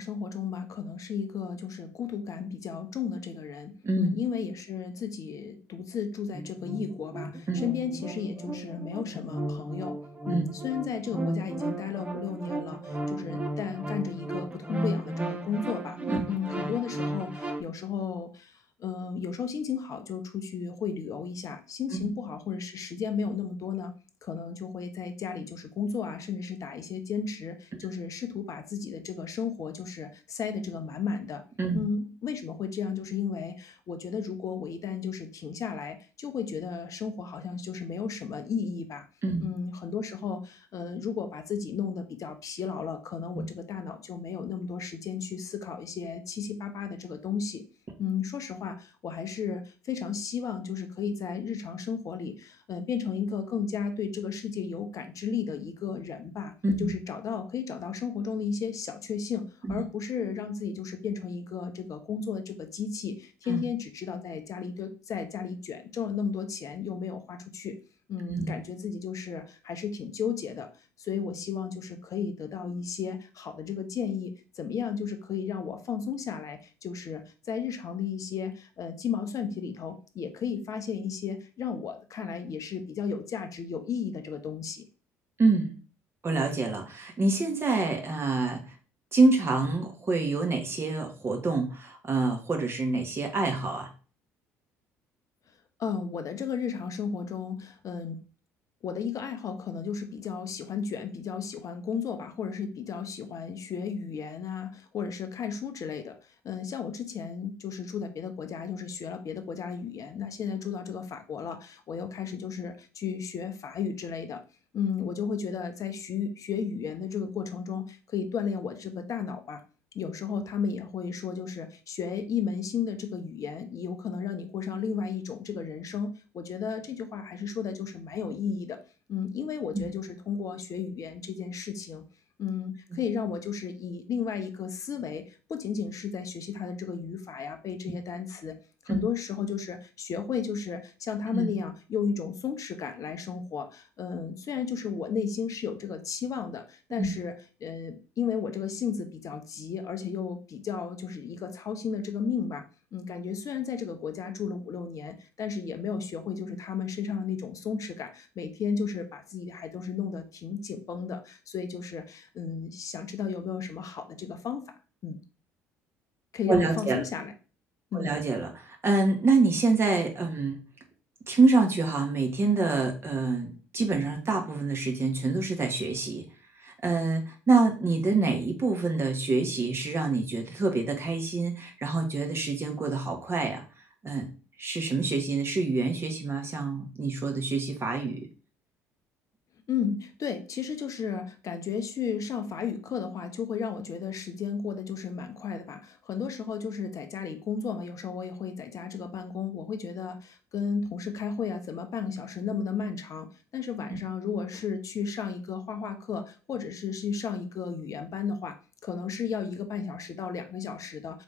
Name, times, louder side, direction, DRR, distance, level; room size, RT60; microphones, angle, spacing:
voice 1, 0.0-10.0 10.3-16.0 16.3-23.9 24.2-31.4 31.7-39.0 39.4-47.6 48.0-56.5 56.8-67.8 68.1-70.7 71.0-84.8 95.8-98.2 98.8-106.2 106.4-114.4 114.7-119.6 119.9-128.8 129.1-132.0 132.4-138.6 138.8-147.3 147.6-152.6 152.9-164.6 165.0-165.2 166.3-167.3 167.9-168.1 189.7-211.2, left 6 dB, 45° left, 7 dB, 0.7 m, -34 dB
sound 1, 6.3-17.6, right 1 dB, 15° right, 0.7 m, -34 dB
voice 2, 85.4-85.7 86.2-88.6 89.1-93.9 129.7-129.9 138.9-139.0 141.3-141.5 147.0-147.1 166.5-167.0 167.9-170.6 171.3-176.2 176.6-183.6 184.0-184.3 184.6-188.2 203.9-204.0, right 3 dB, 30° right, 3 dB, 1.3 m, -26 dB
4.1 x 3.1 x 3.4 m, 0.36 s
hypercardioid pair, 55°, 8 cm